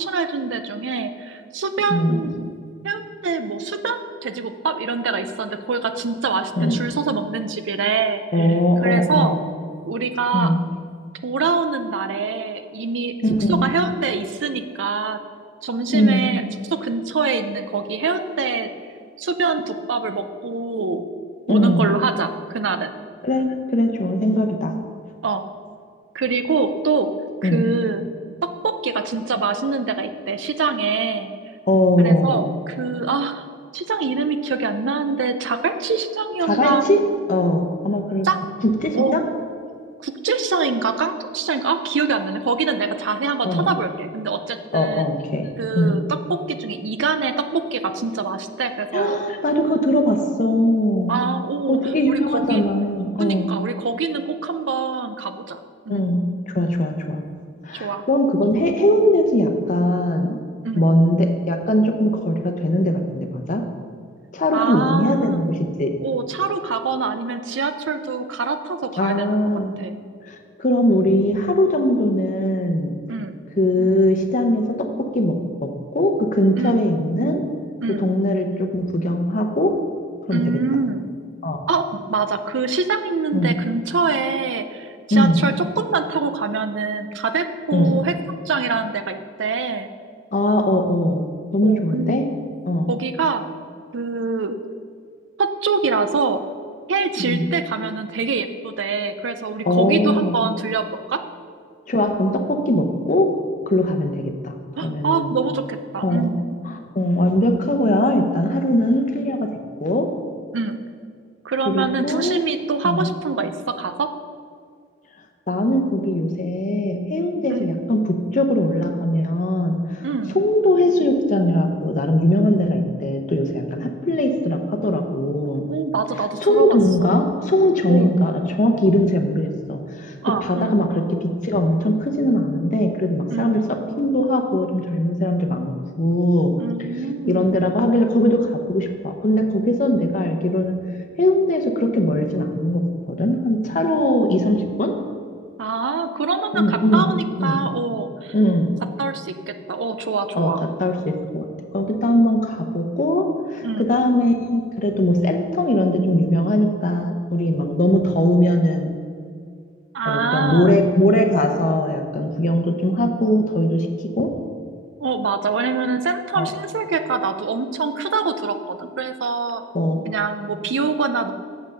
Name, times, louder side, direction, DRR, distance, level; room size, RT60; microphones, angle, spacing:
voice 1, 0.0-2.6 2.8-8.5 8.8-9.4 9.8-10.5 11.2-13.1 13.5-15.2 15.6-16.4 16.7-18.7 19.2-21.0 21.5-22.9 25.2-25.4 26.1-27.1 27.4-28.1 28.4-31.3 32.0-33.4 33.7-36.8 38.2-38.4 38.9-39.2 40.0-45.1 45.6-46.0 46.3-49.2 51.1-51.8 52.0-52.7 53.2-55.6 55.9-56.0 57.8-58.0 60.6-60.9 64.5-65.4 66.0-69.4 69.8-70.0 73.1-73.4 76.6-76.7 77.8-78.1 80.3-81.1 81.7-88.1 88.5-89.9 91.6-92.1 92.9-93.4 93.9-94.6 95.4-96.4 96.9-101.2 104.8-106.5 110.5-110.8 111.4-114.1 117.5-117.7 120.0-120.4 125.7-127.1 127.9-128.1 130.2-130.8 133.3-133.7 136.6-137.5 145.6-148.3 149.0-150.6 153.6-153.9 159.9-160.8 162.4-162.5 165.0-169.6 170.0-171.3, right 4 dB, 80° right, 10 dB, 0.5 m, -24 dB
voice 2, 1.9-2.3 6.6-6.8 8.3-9.4 10.3-10.6 13.2-13.7 15.9-16.3 21.5-21.9 23.2-24.7 27.4-27.6 31.7-32.5 36.4-37.0 37.3-38.3 38.8-39.2 43.4-43.7 44.7-45.5 45.7-46.0 48.9-51.2 51.7-53.5 55.9-56.2 56.5-57.2 57.6-60.4 60.7-63.6 64.3-65.4 65.8-65.9 69.0-69.8 70.3-72.9 73.6-74.6 75.1-75.3 75.6-77.4 78.0-78.5 78.7-79.7 80.3-80.4 81.4-81.6 83.3-83.5 85.1-85.5 87.7-88.0 90.3-92.2 92.6-92.9 97.2-97.4 99.7-100.4 101.9-103.3 103.7-104.5 104.8-105.3 106.0-106.3 106.7-109.4 109.8-110.1 111.7-112.4 112.8-113.1 115.5-119.8 120.3-125.6 126.4-130.1 130.4-133.6 134.0-136.6 137.2-140.7 141.2-142.8 143.1-144.9 146.5-147.1 147.4-147.6 148.3-148.7 150.3-150.5 150.8-151.4 151.7-153.3 153.5-153.6 153.9-158.9 160.1-163.9 164.1-164.3 166.4-166.5 169.7-170.0, left 1 dB, 40° left, 5 dB, 0.7 m, -20 dB
7.2 x 5.4 x 6.4 m, 2.1 s
head